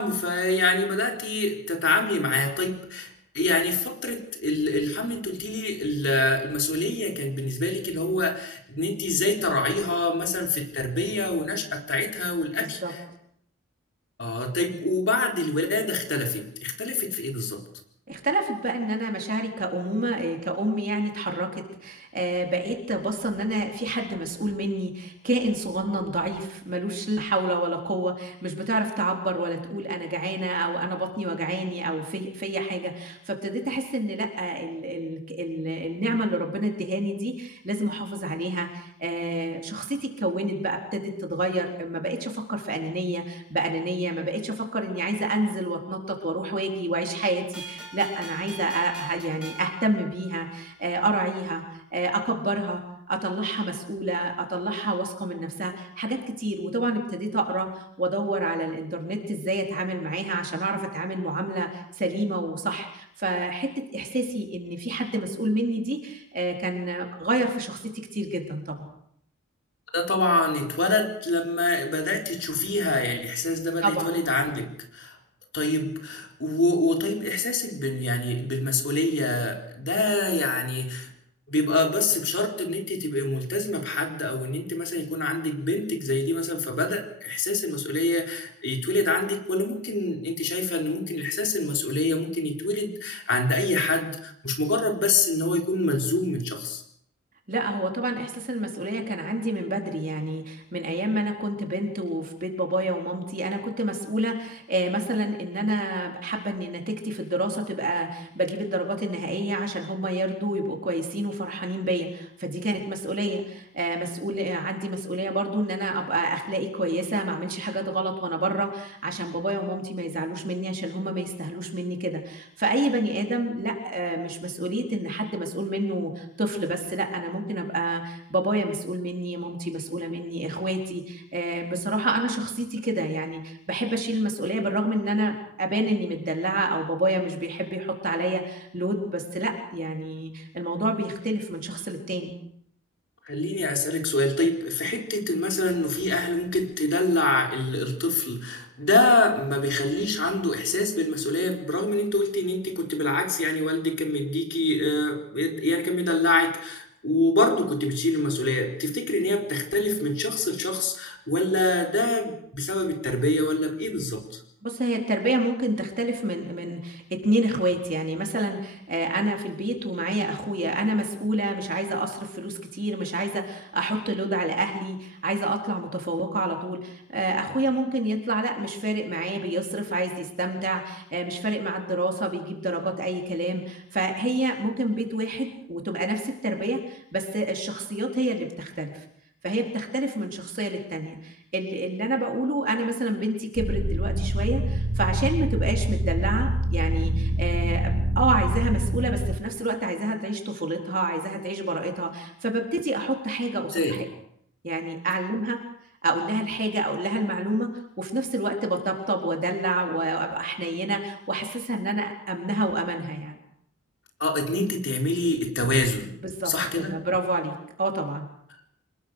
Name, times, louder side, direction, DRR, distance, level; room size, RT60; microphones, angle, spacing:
voice 1, 0.0-13.0 14.2-17.6 69.9-75.2 75.5-81.1 81.5-96.8 143.3-164.4 203.7-204.0 214.2-216.1 216.4-216.9, left 2 dB, 60° left, 3 dB, 4.3 m, -25 dB
voice 2, 12.6-12.9 18.1-51.6 51.9-52.8 53.1-67.8 68.1-68.8 73.8-74.2 97.5-142.3 164.6-189.0 189.4-204.1 204.6-205.6 206.0-207.7 208.0-213.4 216.2-218.2, right 1 dB, 40° right, 2 dB, 4.3 m, -28 dB
sound 1, 47.5-50.8, right 2 dB, 5° right, 5.4 m, -42 dB
sound 2, 193.6-199.4, right 1 dB, 65° right, 2.3 m, -25 dB
27.5 x 20.5 x 6.6 m, 0.68 s
head